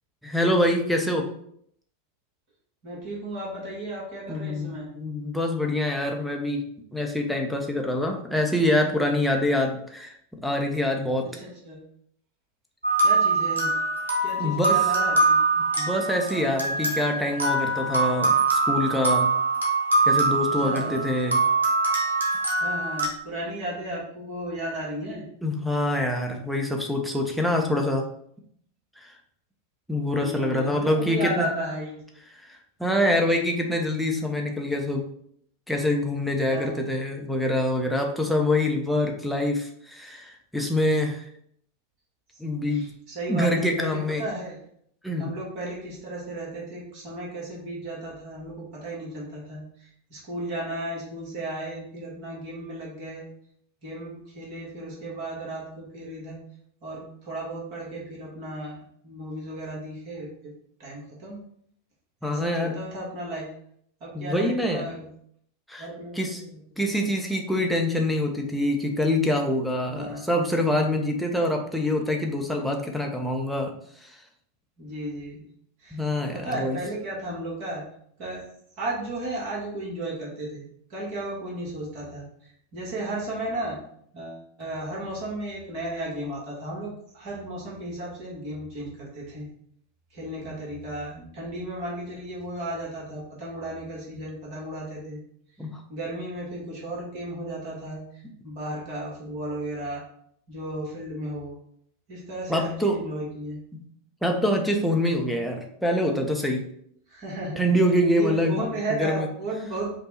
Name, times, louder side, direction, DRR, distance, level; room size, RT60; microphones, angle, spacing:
voice 1, 0.2-1.3 4.3-6.6 6.9-11.3 14.4-14.9 15.8-19.3 20.1-21.4 25.4-28.0 29.0-29.1 29.9-31.5 32.3-35.1 35.7-41.3 42.4-42.8 43.3-44.3 45.0-45.3 62.2-62.8 64.1-64.9 65.7-65.9 66.1-66.4 66.8-73.7 74.0-74.2 75.9-76.8 95.6-95.8 102.5-103.0 104.2-106.6 107.5-108.6 109.0-109.3, left 1 dB, ahead, 1 dB, 0.8 m, -25 dB
voice 2, 2.8-4.9 11.2-11.8 13.0-13.7 14.2-15.4 20.6-21.0 22.5-25.3 30.1-32.0 36.5-36.8 42.7-44.6 45.2-53.2 53.8-56.4 56.8-60.5 60.8-61.4 62.2-63.5 64.0-65.1 65.8-66.8 69.9-70.3 74.8-75.4 75.8-77.8 78.2-78.4 78.8-80.6 80.9-83.8 84.1-89.5 90.1-95.2 95.9-100.0 100.5-101.6 102.1-103.6 107.1-107.7 108.2-109.9, right 1 dB, 45° right, -5 dB, 1.7 m, -34 dB
sound 1, 12.8-23.1, right 3 dB, 75° right, 1.1 m, -23 dB
5.3 x 2.4 x 4.1 m, 0.68 s
figure-of-eight pair, 90°, 0 cm